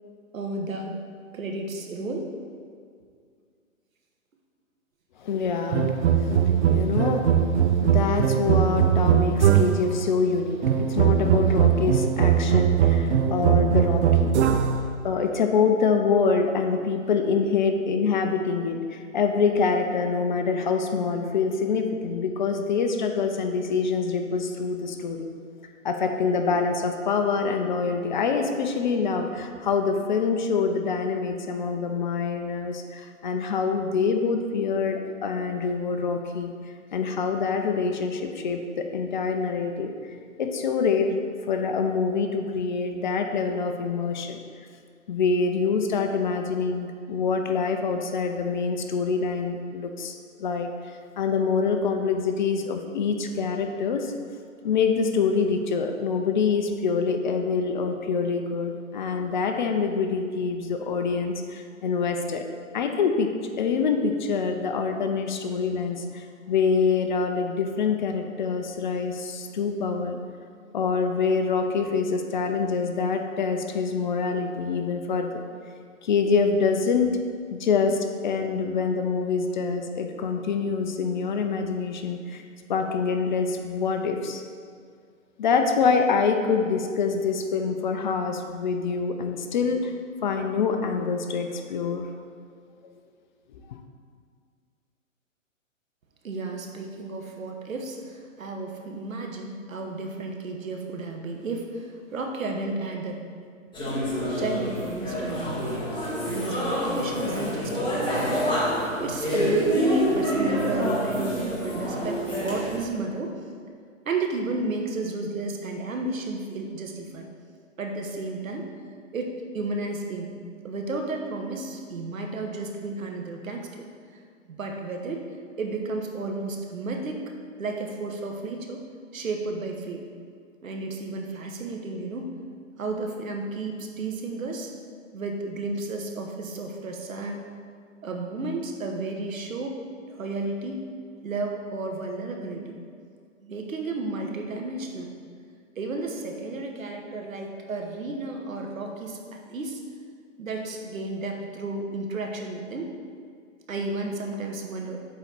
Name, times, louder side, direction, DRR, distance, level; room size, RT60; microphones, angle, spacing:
voice 1, 0.3-1.0 1.3-2.3 5.8-5.9 96.2-103.2 104.3-105.7 106.0-108.6 109.0-113.4 114.0-117.3 117.8-118.7 119.1-120.3 120.6-123.9 124.4-125.3 125.6-127.2 127.6-128.8 129.1-130.0 130.6-132.3 132.8-134.7 135.1-137.4 138.0-140.8 141.2-142.8 143.4-145.1 145.8-149.8 150.4-152.9 153.7-155.0, right 2 dB, 80° right, 2 dB, 1.2 m, -32 dB
voice 2, 5.2-6.4 6.7-7.3 7.8-14.7 15.0-25.2 25.8-36.5 36.9-39.9 40.4-41.2 41.5-44.4 45.1-54.1 54.6-62.4 62.7-70.2 70.7-75.4 76.0-77.1 77.5-82.4 82.7-84.4 85.4-89.9 90.2-92.1 92.8-92.9 93.7-93.8, left 5 dB, 35° left, 5 dB, 0.5 m, -25 dB
sound 1, 5.7-10.0 10.6-14.9, right 8 dB, 60° right, 0.6 m, -21 dB
sound 2, 103.7-112.8, equal, 10° left, 1.5 m, -27 dB
7.9 x 4.2 x 4.1 m, 2.1 s
hypercardioid pair, 135°, 40 cm